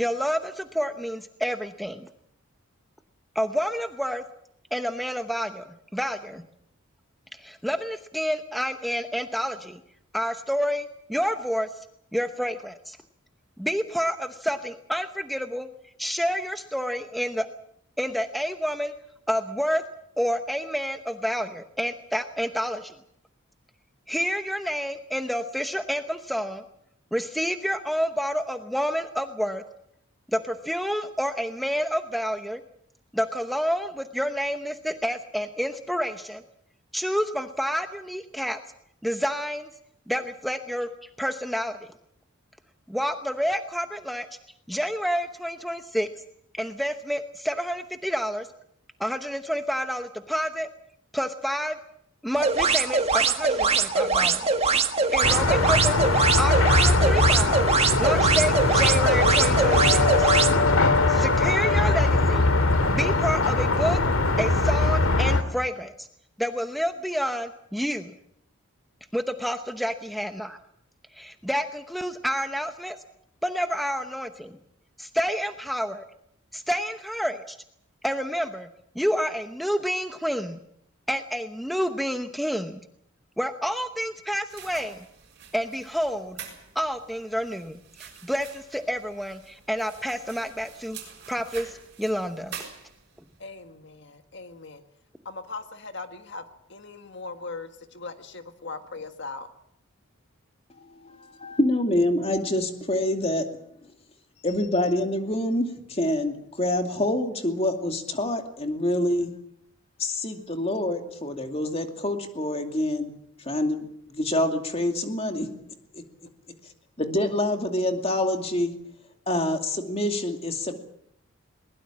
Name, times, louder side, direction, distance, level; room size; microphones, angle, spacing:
voice 1, 0.0-2.1 3.3-4.2 4.7-5.6 5.9-6.4 7.3-9.8 10.1-11.7 12.1-13.0 13.6-15.7 16.0-17.5 18.0-18.9 19.3-19.8 20.2-22.9 24.1-26.6 27.1-29.6 30.3-32.6 33.1-36.4 36.9-38.6 39.0-39.7 40.1-40.9 41.2-41.8 42.9-44.3 44.7-46.1 46.5-48.5 49.0-50.7 51.1-51.8 52.2-54.5 55.1-56.0 56.4-57.6 58.0-60.3 61.1-62.5 62.9-64.0 64.4-66.1 66.4-68.1 69.1-70.6 71.1-73.0 73.4-74.6 75.0-76.0 76.5-77.6 78.0-78.7 78.9-80.6 81.1-82.8 83.4-85.0 85.5-86.4 86.7-91.0 91.3-92.6, equal, ahead, 0.8 m, -29 dB
alarm signal, 52.4-60.5, right 4 dB, 30° right, 1.5 m, -23 dB
sound 1, 55.2-65.4, left 2 dB, 75° left, 2.1 m, -21 dB
disposable gloves, 84.5-93.3, right 7 dB, 55° right, 6.4 m, -46 dB
voice 2, 93.4-94.8 95.2-96.4 96.7-99.5, left 3 dB, 55° left, 1.7 m, -39 dB
voice 3, 100.8-103.5 104.4-109.3 110.0-113.1 113.4-113.9 114.1-115.5 115.9-116.0 117.0-118.7 119.3-120.8, left 1 dB, 30° left, 2.5 m, -26 dB
22.0 x 20.5 x 7.4 m
head